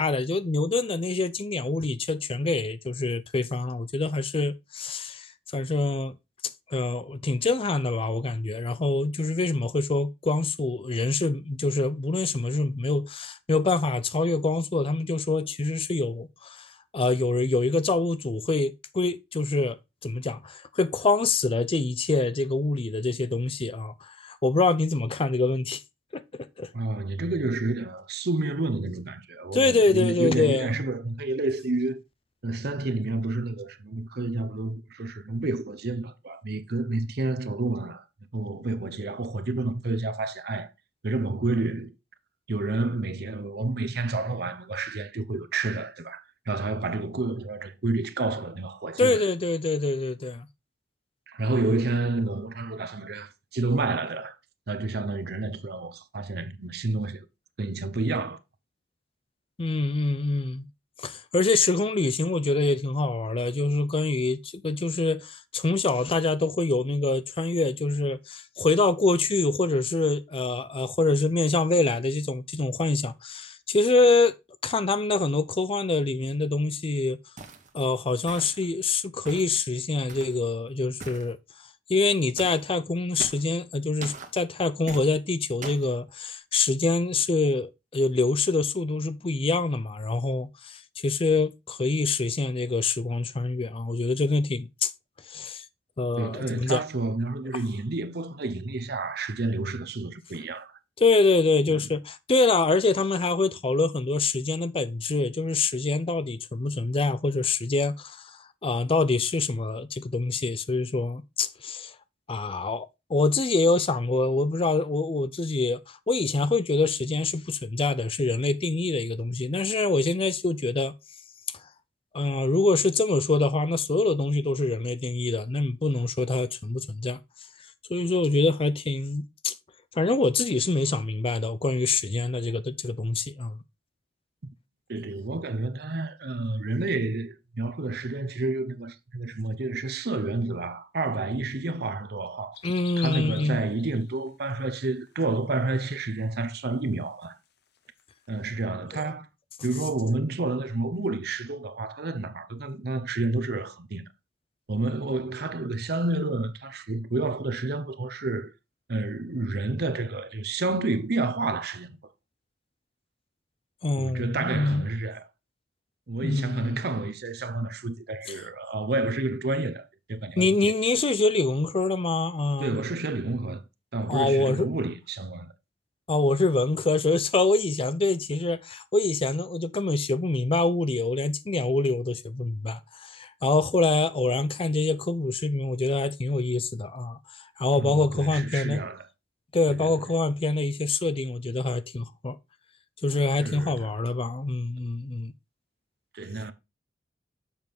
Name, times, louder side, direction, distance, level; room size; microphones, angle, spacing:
voice 1, 0.0-6.2 6.7-19.8 20.0-25.8 26.1-26.2 26.6-26.7 29.5-30.7 49.0-50.5 59.6-60.7 61.0-74.3 74.6-77.2 77.7-81.4 81.9-94.9 95.3-95.6 96.0-96.8 101.0-108.3 108.6-111.9 112.3-120.9 122.1-127.2 127.9-129.5 129.9-133.6 142.6-143.6 163.8-164.8 166.2-166.8 168.3-168.4 170.4-172.8 174.1-174.7 176.1-187.2 187.6-188.8 189.5-192.4 193.0-195.3, left 3 dB, 30° left, 0.5 m, -25 dB
voice 2, 26.7-32.0 32.4-38.0 38.3-40.7 41.0-41.9 42.5-49.2 51.3-54.4 54.7-57.3 57.6-58.4 96.2-100.8 101.7-101.9 134.9-142.6 143.0-147.3 148.3-149.3 149.6-154.0 154.7-158.5 158.9-162.0 164.0-165.3 166.1-170.7 172.6-173.6 173.9-175.5 187.8-189.0 189.7-189.9 193.4-193.9 196.1-196.5, right 2 dB, 65° right, 0.8 m, -30 dB
Footsteps Mountain Boots Gritty Ground Stones Pebbles Mono, 77.4-77.7 78.3-78.7 79.3-79.6 80.1-80.4 81.0-81.3 82.4-82.6 83.2-83.5 84.0-84.3 84.9-85.1 85.6-85.9, right 3 dB, 45° right, 1.2 m, -40 dB
sound 1, 142.5-144.3 144.7-145.2 145.6-145.7 146.6-146.7 146.9-147.0 148.0-148.1, left 9 dB, 65° left, 0.8 m, -41 dB
7.1 x 6.1 x 3.5 m
head